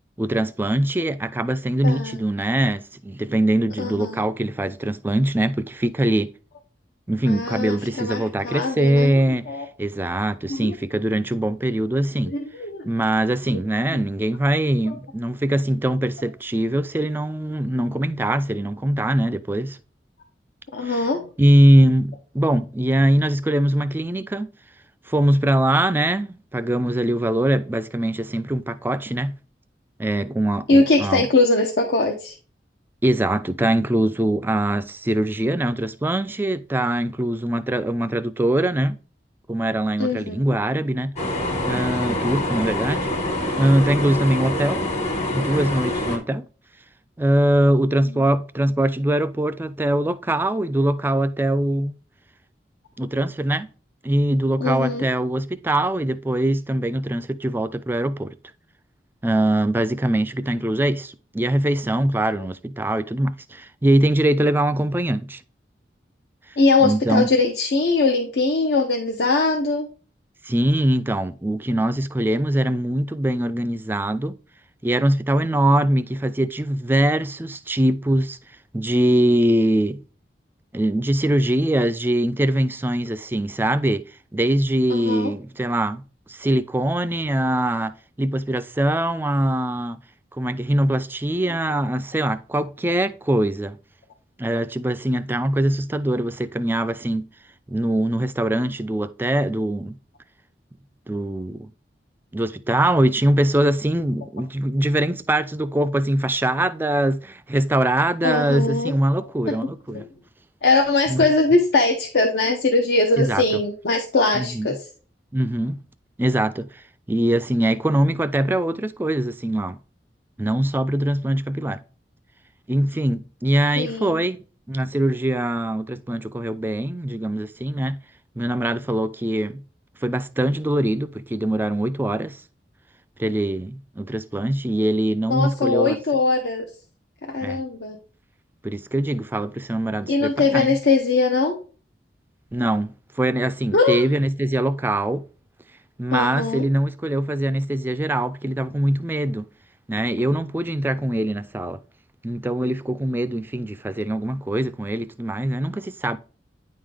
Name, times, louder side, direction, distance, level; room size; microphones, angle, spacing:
voice 1, 0.2-6.3 7.1-9.5 9.8-12.3 12.8-19.8 20.8-21.1 21.4-24.5 25.1-29.4 30.0-31.3 33.0-39.0 39.5-41.4 41.7-43.1 43.6-44.8 45.3-46.5 47.2-52.0 53.0-53.7 54.0-58.3 59.2-65.4 66.5-66.6 66.8-67.3 70.4-74.4 74.8-78.4 78.7-80.0 80.7-84.0 84.3-86.0 86.3-87.9 88.2-90.0 90.3-93.8 94.4-97.3 97.7-100.0 101.1-101.7 102.3-110.0 111.1-111.3 113.2-113.6 114.3-114.7 115.3-115.8 116.2-119.8 120.4-121.8 122.7-128.0 128.4-129.6 130.0-132.4 133.2-136.0 137.4-137.6 138.6-140.8 142.5-145.2 146.0-149.4 149.9-151.8 152.2-156.2, right 1 dB, 10° right, 0.3 m, -22 dB
voice 2, 1.8-2.2 3.8-4.2 7.3-9.1 9.5-9.7 10.5-10.7 12.3-12.9 13.5-13.6 20.7-21.3 30.7-32.3 40.0-40.3 48.1-48.2 54.6-55.1 66.6-69.9 84.9-85.3 108.2-108.9 109.5-109.6 109.9-110.0 110.6-114.8 123.8-124.2 135.3-136.6 137.3-138.0 140.1-141.6 143.7-144.0 146.1-146.6, left 3 dB, 75° left, 0.7 m, -21 dB
sound 1, 41.2-46.2, left 1 dB, 40° left, 1.5 m, -25 dB
9.3 x 3.7 x 3.4 m
head